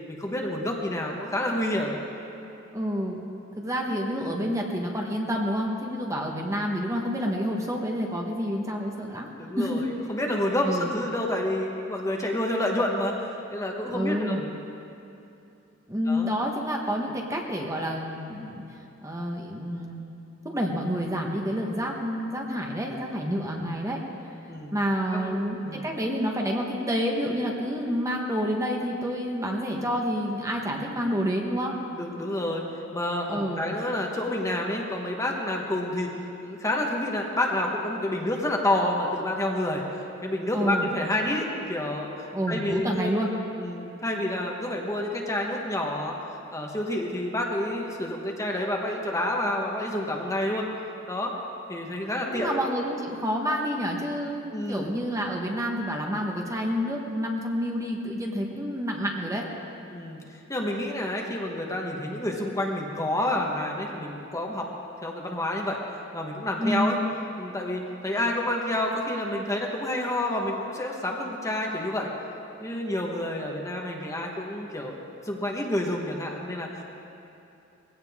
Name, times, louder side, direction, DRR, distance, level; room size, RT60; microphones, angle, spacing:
voice 1, 0.1-2.0 9.4-14.4 16.1-16.3 21.7-21.9 23.5-23.7 24.5-24.7 25.1-25.4 25.6-25.9 31.9-32.6 32.9-39.8 40.2-43.2 43.6-46.2 46.5-50.7 51.1-51.3 51.7-52.5 54.5-55.0 59.9-60.2 60.5-64.7 65.0-65.8 66.1-67.0 67.4-72.1 72.6-76.7, left 1 dB, 15° left, 0 dB, 1.3 m, -29 dB
voice 2, 2.7-3.3 3.6-9.3 9.6-9.8 10.6-10.9 13.9-14.5 15.9-20.1 20.4-24.0 24.7-31.8 33.3-33.7 40.5-40.9 42.3-43.3 52.3-59.5 66.6-67.0, equal, 15° right, 0 dB, 1.3 m, -29 dB
21.0 x 16.5 x 3.7 m, 2.8 s
head